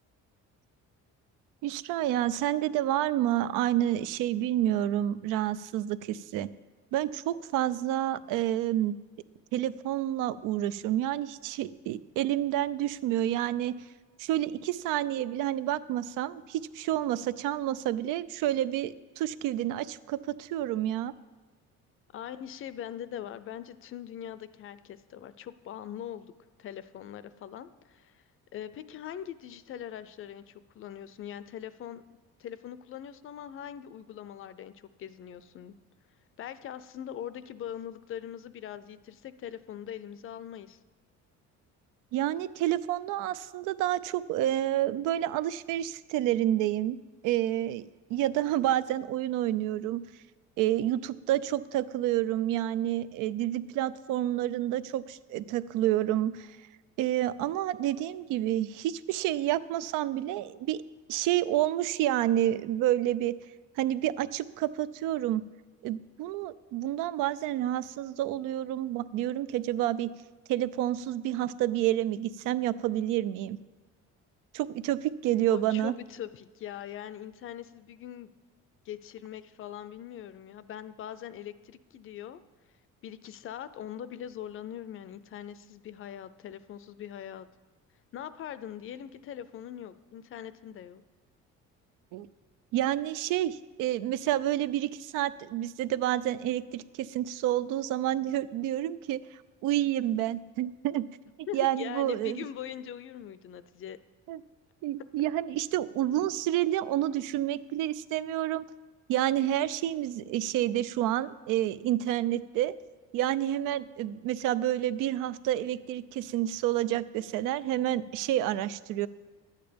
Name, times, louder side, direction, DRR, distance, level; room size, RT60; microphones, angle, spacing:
voice 1, 1.6-6.5 6.9-9.0 9.5-13.8 14.2-21.1 42.1-47.0 47.2-50.0 50.6-56.6 57.0-60.8 61.1-63.3 63.8-65.4 65.8-70.1 70.5-73.6 74.5-75.9 92.1-92.3 92.7-99.2 99.6-101.0 101.4-102.4 104.3-104.4 104.8-108.6 109.1-112.7 113.1-119.1, right 13 dB, 85° right, 16 dB, 0.5 m, -29 dB
voice 2, 22.1-26.3 26.6-32.0 32.4-35.8 36.4-40.8 75.5-78.3 78.8-82.7 83.0-87.5 88.1-91.0 101.5-104.0, left 10 dB, 45° left, 14 dB, 0.5 m, -42 dB
11.5 x 9.0 x 5.1 m, 1.3 s
cardioid pair, 140°, 30 cm